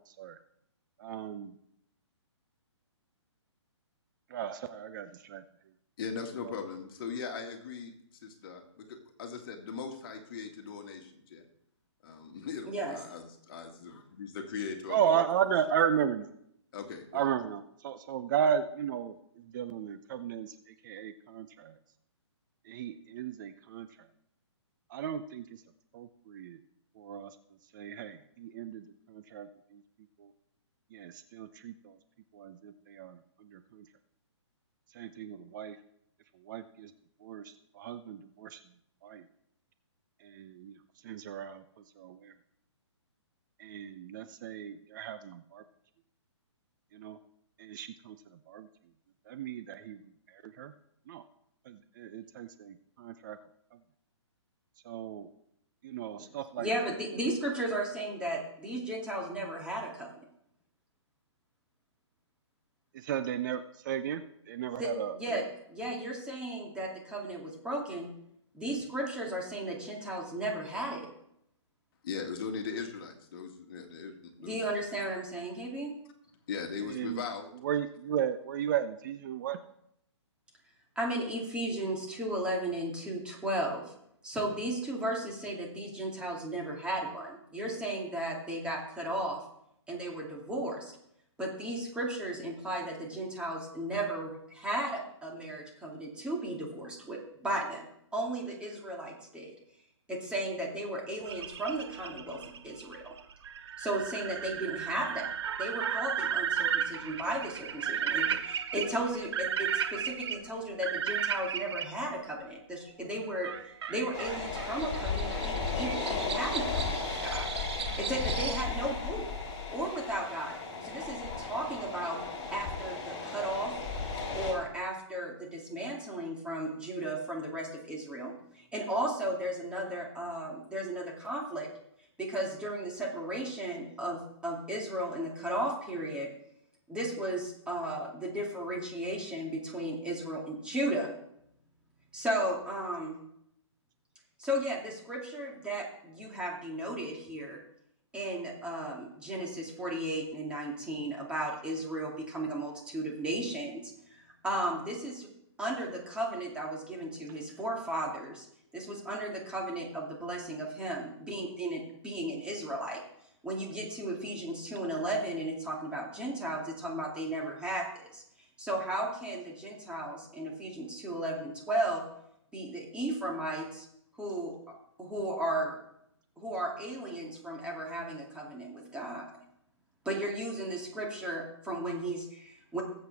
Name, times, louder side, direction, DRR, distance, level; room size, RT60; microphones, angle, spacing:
voice 1, 1.0-1.5 4.3-5.4 14.9-16.3 17.1-19.1 19.5-20.5 20.8-21.7 22.7-23.9 24.9-25.5 25.9-26.6 27.0-27.3 27.7-28.8 29.1-29.5 30.9-31.9 32.3-33.2 33.5-33.8 35.0-35.8 36.5-36.9 37.2-37.4 37.8-38.6 39.0-39.2 40.2-40.7 41.0-41.6 42.0-42.3 43.6-45.6 46.9-47.2 47.6-48.2 48.5-48.7 49.3-50.0 50.4-50.7 51.1-51.2 51.7-53.4 54.9-55.3 55.8-56.7 63.0-64.2 64.5-65.4 76.9-77.2 77.6-79.6, right 9 dB, 40° right, 11 dB, 0.7 m, -34 dB
voice 2, 6.0-7.9 8.2-11.4 12.0-15.2 16.7-17.2 72.0-74.6 76.5-77.5, left 6 dB, 50° left, 4 dB, 2.1 m, -39 dB
voice 3, 12.7-13.0 56.6-60.1 64.7-68.1 68.5-71.1 74.4-75.9 81.0-83.9 84.2-89.4 89.9-90.9 91.4-97.9 98.1-99.5 100.1-103.1 103.8-105.3 105.6-113.5 113.9-117.5 118.0-119.2 119.7-120.5 120.8-122.2 122.5-123.8 124.3-131.7 132.2-136.3 136.9-141.1 142.1-143.2 144.4-147.6 148.1-155.3 155.6-158.5 158.7-163.0 163.4-167.9 168.1-168.2 168.6-172.0 172.5-173.9 174.2-175.8 176.4-179.3 180.0-182.8, right 1 dB, 5° right, -1 dB, 2.7 m, -35 dB
sound 1, 101.2-111.8 113.4-118.6, right 8 dB, 60° right, 1.1 m, -35 dB
sound 2, 114.1-124.5, left 4 dB, 25° left, 4.4 m, -35 dB
19.5 x 8.0 x 3.6 m, 0.75 s
hypercardioid pair, 135°, 15 cm